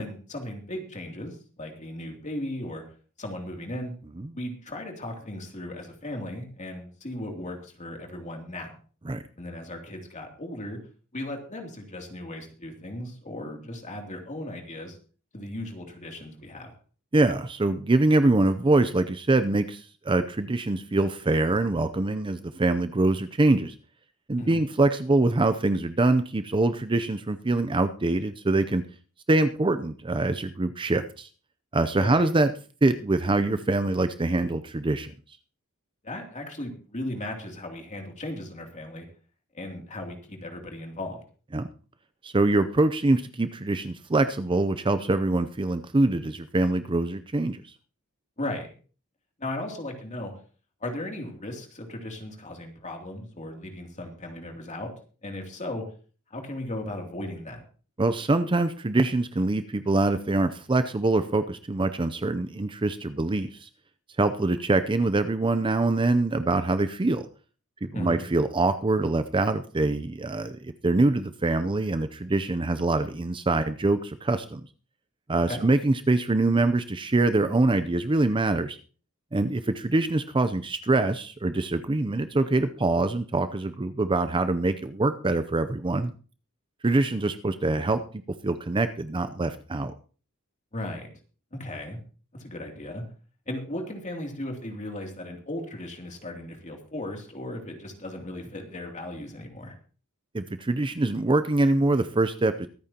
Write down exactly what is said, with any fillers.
When something big changes, like a new baby or someone moving in, Hmm. we try to talk things through as a family and see what works for everyone now. Right. And then as our kids got older, we let them suggest new ways to do things or just add their own ideas to the usual traditions we have. Yeah. So giving everyone a voice, like you said, makes uh, traditions feel fair and welcoming as the family grows or changes. And Mhm. being flexible with how things are done keeps old traditions from feeling outdated so they can stay important uh, as your group shifts. Uh, so, how does that fit with how your family likes to handle traditions? That actually really matches how we handle changes in our family and how we keep everybody involved. Yeah. So, your approach seems to keep traditions flexible, which helps everyone feel included as your family grows or changes. Right. Now, I'd also like to know, are there any risks of traditions causing problems or leaving some family members out? And if so, how can we go about avoiding that? Well, sometimes traditions can leave people out if they aren't flexible or focus too much on certain interests or beliefs. It's helpful to check in with everyone now and then about how they feel. People might Hmm. feel awkward or left out if they uh, if they're new to the family and the tradition has a lot of inside jokes or customs. Uh, so Okay. making space for new members to share their own ideas really matters. And if a tradition is causing stress or disagreement, it's okay to pause and talk as a group about how to make it work better for everyone. Traditions are supposed to help people feel connected, not left out. Right. Okay. That's a good idea. And what can families do if they realize that an old tradition is starting to feel forced or if it just doesn't really fit their values anymore? If a tradition isn't working anymore, the first step is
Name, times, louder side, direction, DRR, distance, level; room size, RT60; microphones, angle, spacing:
voice 1, 0.0-2.8 3.2-3.9 4.3-8.7 9.4-10.8 11.1-15.0 15.3-16.7 24.4-24.6 32.0-32.3 36.0-39.1 39.5-41.2 48.4-48.7 49.4-50.3 50.8-54.9 55.2-55.9 56.3-57.6 67.9-68.2 75.5-75.6 90.7-91.1 91.5-92.0 92.3-93.0 93.5-99.8, left 1 dB, 35° left, 2 dB, 2.8 m, -36 dB
voice 2, 17.1-23.7 24.3-28.8 29.3-31.3 31.7-32.5 32.8-35.1 41.5-41.7 42.2-47.6 58.0-63.7 64.2-67.3 67.8-74.6 75.3-78.8 79.3-86.1 86.8-88.0 88.4-89.9 100.3-102.7, right 2 dB, 20° right, 11 dB, 0.6 m, -24 dB
23.5 x 8.9 x 2.9 m, 0.38 s
head